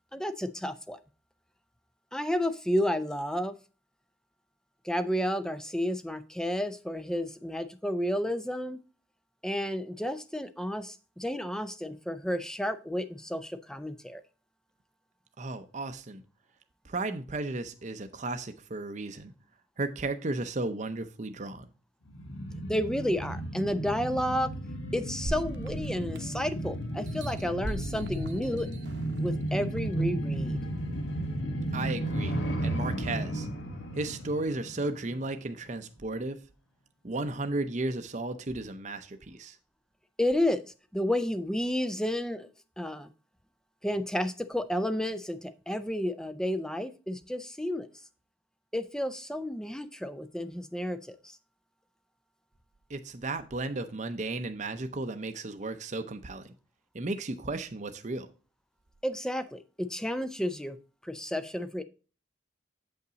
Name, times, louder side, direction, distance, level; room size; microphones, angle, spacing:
voice 1, 0.1-1.0 2.1-3.6 4.8-8.8 9.4-14.2 22.7-24.5 24.9-28.7 29.2-30.6 40.2-42.5 42.8-43.1 43.8-47.9 48.7-51.4 59.0-60.8 61.0-61.8, equal, 5° left, 0.4 m, -31 dB
voice 2, 15.4-16.2 16.8-19.3 19.8-21.7 31.7-33.5 33.9-36.4 37.0-39.6 52.9-56.5 56.9-58.3, right 2 dB, 40° right, 0.6 m, -34 dB
sound 1, 22.1-35.3 35.6-35.7, right 1 dB, 85° left, 1.3 m, -34 dB
sound 2, 25.3-26.6 27.1-29.2 29.8-29.9, right 2 dB, 70° right, 0.9 m, -39 dB
8.0 x 5.5 x 3.9 m
head